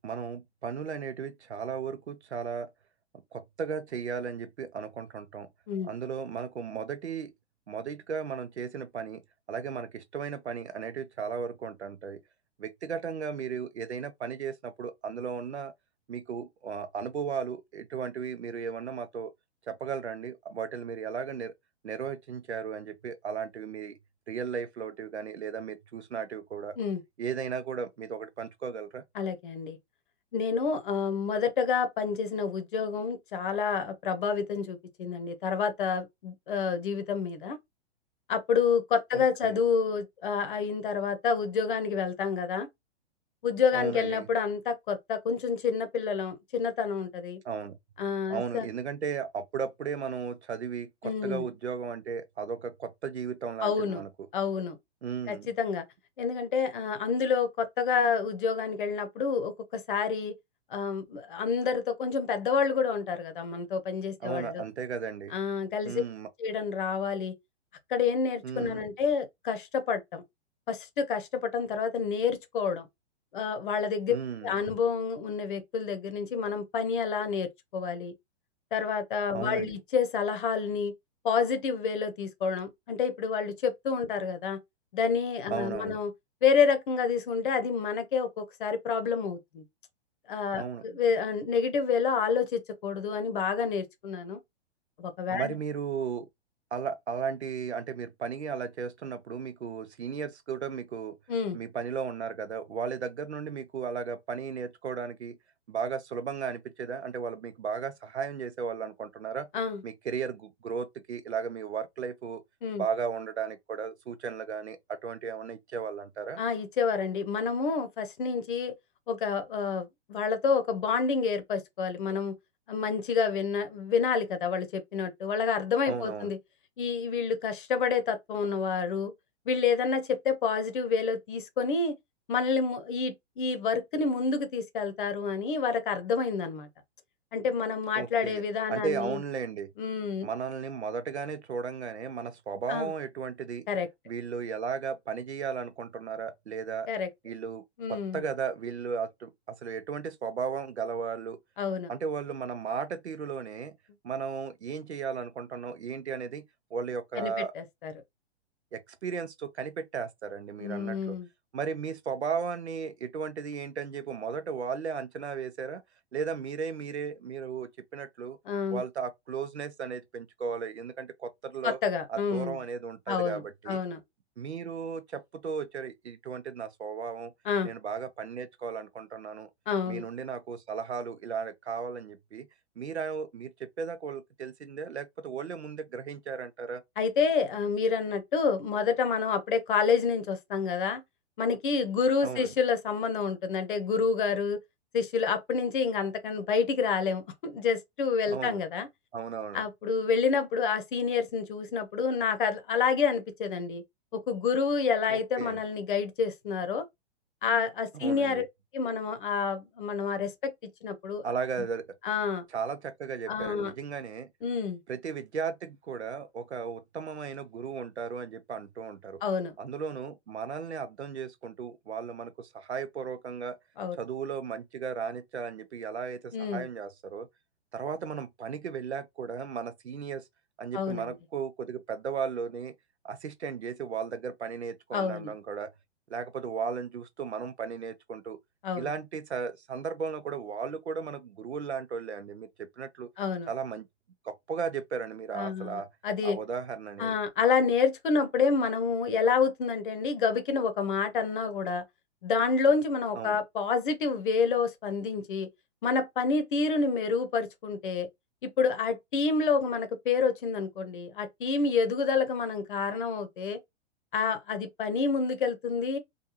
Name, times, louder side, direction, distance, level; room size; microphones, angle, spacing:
voice 1, 0.0-2.7 3.3-5.5 5.8-7.3 7.7-9.2 9.5-12.2 12.6-15.7 16.1-19.3 19.7-21.5 21.8-24.0 24.3-26.8 27.2-29.0 39.1-39.6 43.7-44.3 47.4-47.8 48.3-54.1 55.0-55.5 64.2-65.3 65.8-66.3 68.4-68.9 74.1-74.6 79.3-79.8 85.5-86.0 90.6-91.0 95.3-96.3 96.7-101.2 101.5-105.4 105.7-109.5 109.8-112.4 112.7-116.4 125.9-126.3 138.0-138.4 138.7-139.7 140.2-143.7 144.1-146.9 147.2-151.4 151.9-153.8 154.0-156.5 156.7-157.5 158.7-161.2 161.5-165.8 166.1-168.4 168.7-171.8 172.1-173.8 174.4-177.3 177.6-179.5 179.9-182.5 182.8-186.8 192.2-192.5 198.3-198.6 199.1-199.6 205.1-205.6 207.9-208.5 211.2-212.0 212.5-214.3 214.9-219.2 219.6-223.6 223.9-227.3 227.7-230.2 230.6-232.7 233.0-235.7 236.1-238.4 238.8-243.1 243.5-243.9 244.2-245.9 246.2-247.2 253.1-253.4, right 6 dB, 75° right, 0.5 m, -35 dB
voice 2, 29.2-29.8 30.3-37.6 38.3-42.7 43.4-47.4 48.0-48.7 51.0-51.5 53.6-54.0 54.3-54.8 55.3-55.8 56.2-60.4 60.7-64.6 65.3-65.9 66.4-67.3 67.9-70.2 70.7-72.9 73.3-74.1 74.4-78.1 78.7-80.9 81.2-84.6 84.9-86.1 86.4-89.6 90.3-94.4 95.0-95.5 101.3-101.6 109.5-109.8 112.6-112.8 116.4-118.7 119.1-122.3 122.7-126.4 126.8-129.1 129.5-131.9 132.3-136.7 137.3-139.2 139.8-140.3 142.7-142.9 143.7-143.9 146.9-147.1 147.8-148.2 151.6-151.9 157.2-157.9 160.6-161.3 168.5-168.8 171.6-172.6 173.1-174.0 177.4-177.7 179.7-180.1 187.0-191.0 191.4-194.6 194.9-198.9 199.5-203.8 204.1-206.8 207.4-208.4 208.7-211.3 212.0-212.4 213.3-213.7 214.4-214.8 219.2-219.6 223.8-224.0 226.3-226.7 230.7-231.2 234.9-235.3 238.6-238.9 243.2-243.5 245.3-246.4 247.0-251.8 252.2-255.5 255.8-258.1 258.4-263.6 264.1-266.0, left 5 dB, 50° left, 0.7 m, -28 dB
3.2 x 2.2 x 2.9 m
figure-of-eight pair, 110°, 34 cm